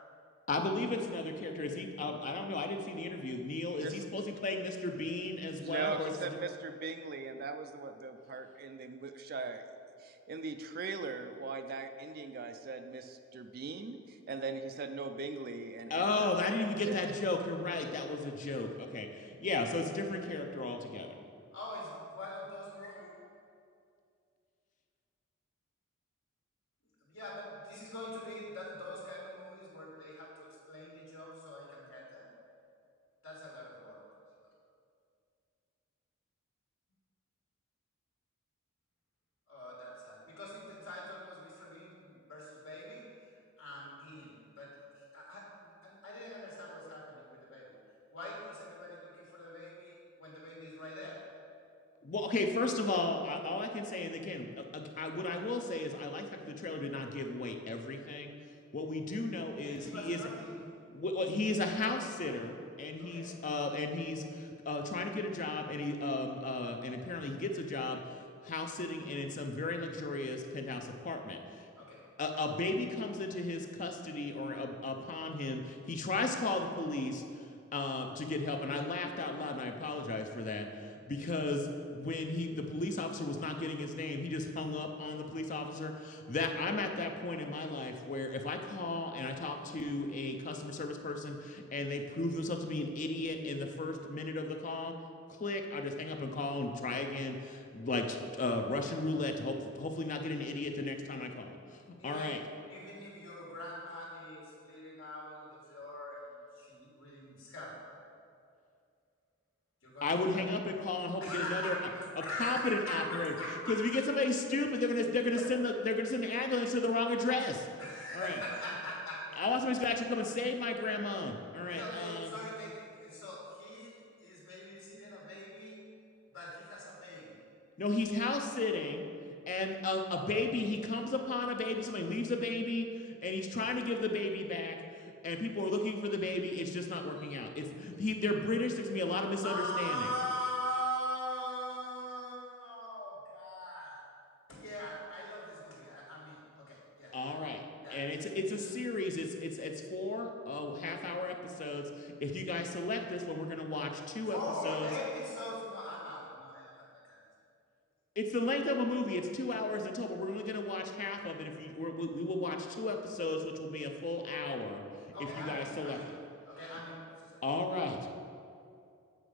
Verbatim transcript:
I believe it's another character. Is he? Um, I don't know. I didn't see the interview. Neil, is he supposed to be playing Mister Bean as well? No, he said Mister Bingley, and that was the, what the part in the which uh, in the trailer why that Indian guy said Mister Bean, and then he said no Bingley. And oh, I didn't even get that joke. You're right. That was a joke. Okay, yeah. So it's a different character altogether. Oh, is what those were? Yeah, but this is going to be that, those kind of movies where they have to explain the joke so I can get them. That's a lot of work. Oh, that's sad. Because if the title was Mister Bean versus Baby, I'm in. But I, I, I didn't understand what's happening with the baby. Why is everybody looking for the baby when the baby is right there? Well, okay, first of all, all I can say, and again, I, what I will say is I like how the trailer did not give away everything. What we do know is he is well, he is a house sitter, and he's uh, and he's uh, trying to get a job, and he uh, uh, and apparently he gets a job house sitting in some very luxurious penthouse apartment. A, a baby comes into his custody or a, upon him. He tries to call the police uh, to get help, and I laughed out loud, and I apologize for that. Because when he, the police officer was not getting his name, he just hung up on the police officer. That I'm at that point in my life where if I call and I talk to a customer service person and they prove themselves to be an idiot in the first minute of the call, click, I just hang up and call and try again, like uh, Russian roulette to hope, hopefully not get an idiot the next time I call. All right. Even if your grandma is bleeding out on the floor and she's really scared. I would hang up and call and hope to get another a, a competent operator. Because if you get somebody stupid, they're gonna they're gonna send the they're gonna send the ambulance to the wrong address. All right. I want somebody to actually come and save my grandma. All right. Um, so, so he is babysitting a baby, but he has a baby. No, he's house sitting, and a, a baby. He comes upon a baby. Somebody leaves a baby, and he's trying to give the baby back. And people are looking for the baby. It's just not working out. It's he, they're British. There's gonna be a lot of misunderstanding. Oh, God. Yeah, I love this movie. I, I mean, okay. Yeah. All right, and it's it's a series. It's it's it's four oh, half-hour episodes. If you guys select this one, we're gonna watch two episodes. It's the length of a movie. It's two hours in total. We're only gonna watch half of it. If you we're, we will watch two episodes, which will be a full hour. If you guys select it. All right.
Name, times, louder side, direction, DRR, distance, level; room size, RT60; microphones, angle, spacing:
voice 1, 0.5-6.1 15.9-21.1 52.0-58.3 58.7-60.2 60.9-68.0 68.4-71.6 72.2-77.2 77.7-81.7 81.9-94.9 95.4-101.5 102.0-102.4 110.0-111.8 112.2-113.3 113.7-117.7 118.1-118.4 119.4-122.4 127.8-129.0 129.5-140.1 147.1-154.4 154.6-154.9 158.2-164.8 165.3-166.2 167.4-168.1, left 2 dB, 35° left, 5 dB, 0.5 m, -35 dB
voice 2, 5.6-9.6 10.0-16.3 16.8-17.0, right 4 dB, 45° right, 9 dB, 0.4 m, -40 dB
voice 3, 21.5-23.1 27.1-32.2 33.2-34.0 39.5-43.1 43.6-44.7 45.1-45.4 45.8-47.7 48.1-51.2 59.6-60.7 63.0-63.4 71.8-72.0 102.0-102.4 102.7-106.2 106.5-107.8 109.8-110.1 111.2-111.8 112.2-113.7 117.8-119.4 121.7-125.8 126.3-127.4 137.2-137.3 139.4-144.0 144.5-147.6 147.8-148.0 148.5-148.6 154.3-157.2 165.1-166.1 166.5-167.4, left 1 dB, 75° left, -4 dB, 1.4 m, -42 dB
7.7 x 5.1 x 4.9 m, 2.4 s
head